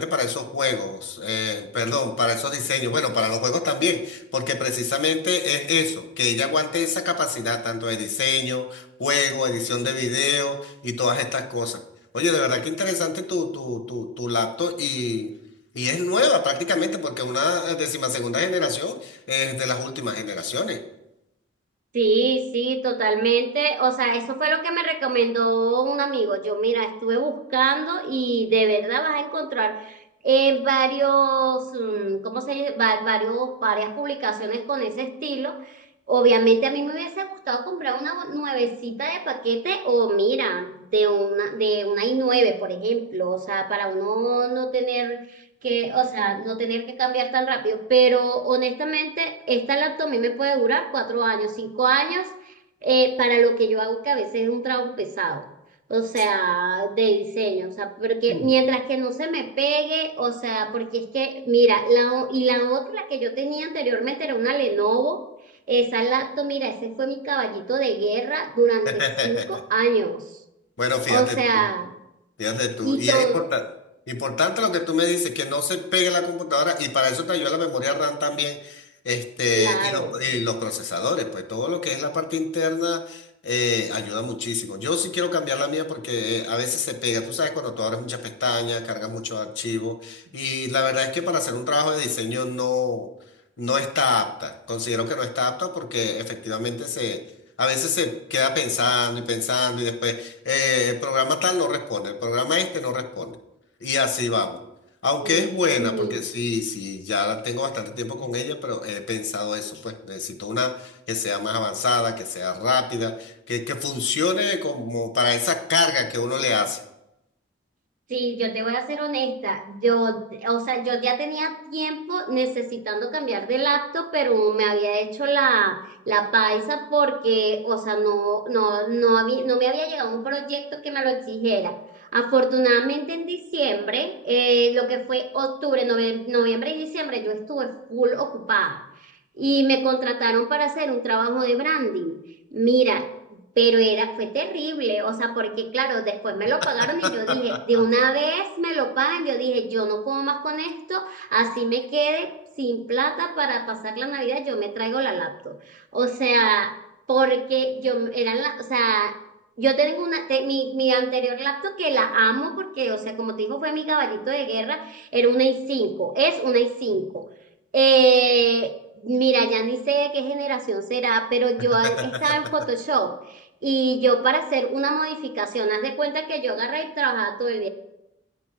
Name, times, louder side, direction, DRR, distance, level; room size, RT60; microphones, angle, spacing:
voice 1, 0.0-11.8 12.1-15.3 15.7-20.8 58.3-58.5 69.0-69.6 70.8-71.4 72.4-73.6 74.1-93.1 93.6-97.2 97.6-103.3 103.8-104.6 105.0-116.8 147.0-147.8 172.2-172.3, left 4 dB, 75° left, 8 dB, 0.8 m, -25 dB
voice 2, 21.9-30.0 30.2-35.6 36.1-45.2 45.6-52.3 52.8-55.5 55.9-65.2 65.7-70.2 71.1-71.9 72.8-73.5 79.6-80.1 105.2-105.5 105.8-106.2 118.1-125.8 126.1-131.8 132.1-138.8 139.4-142.2 142.5-155.6 155.9-156.7 157.1-159.2 159.6-167.2 167.7-168.7 169.0-173.2 173.6-177.7, right 4 dB, 45° right, 9 dB, 0.6 m, -23 dB
9.8 x 4.6 x 6.0 m, 0.86 s
head